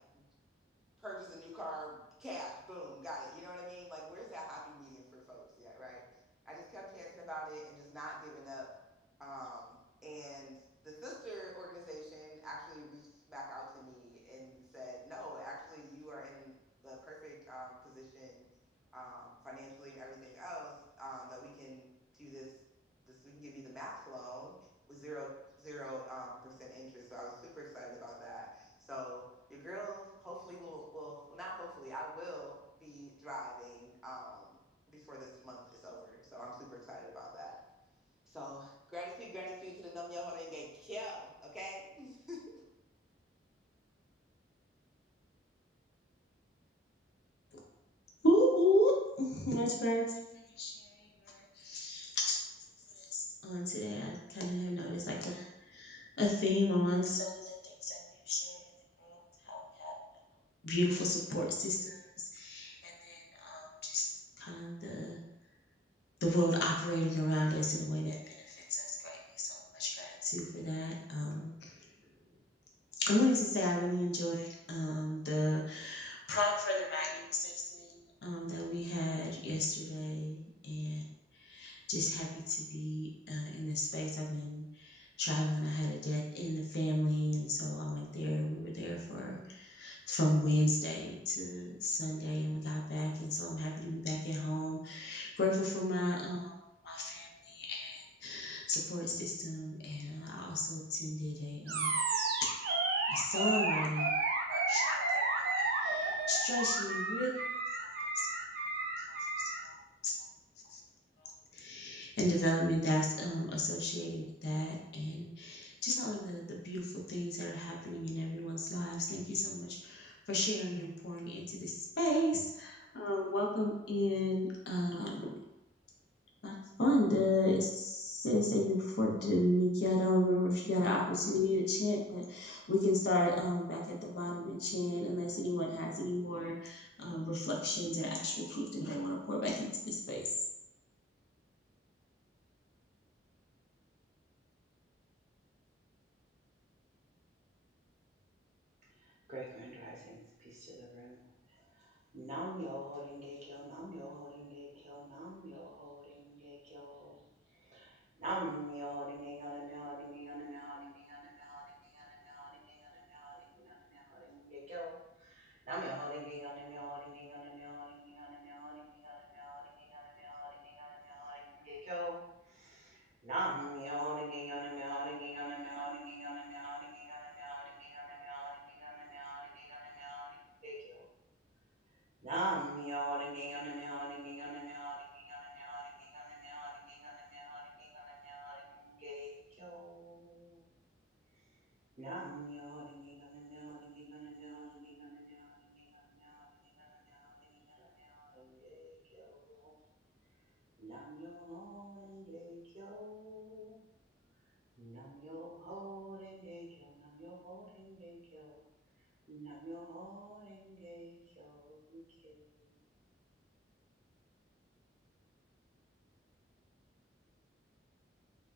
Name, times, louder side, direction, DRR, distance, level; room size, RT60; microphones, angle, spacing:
voice 1, 1.0-6.0 6.5-8.7 9.2-16.5 16.8-18.4 18.9-21.9 22.1-22.5 23.1-24.6 24.9-25.3 25.6-29.2 29.5-34.6 34.9-37.5 38.3-42.6, equal, 5° right, -6 dB, 0.7 m, -46 dB
voice 2, 48.2-50.1 50.6-50.7 51.2-52.4 53.0-58.0 58.3-58.6 59.0-59.2 59.5-59.9 60.6-64.1 64.4-65.2 66.2-71.8 73.0-81.0 81.4-96.6 96.8-101.9 103.1-104.1 104.5-107.3 107.8-108.3 109.6-110.1 110.7-110.8 111.5-125.4 126.4-140.3, left 1 dB, 65° left, -1 dB, 0.6 m, -34 dB
Animal, 101.7-109.6, right 3 dB, 60° right, 0.4 m, -33 dB
voice 3, 149.0-157.2 157.5-172.2 172.4-181.1 182.2-190.7 192.0-199.7 200.8-203.8 204.8-208.6 209.3-212.6, right 1 dB, 40° right, -4 dB, 0.8 m, -45 dB
3.5 x 2.2 x 2.4 m, 0.92 s
head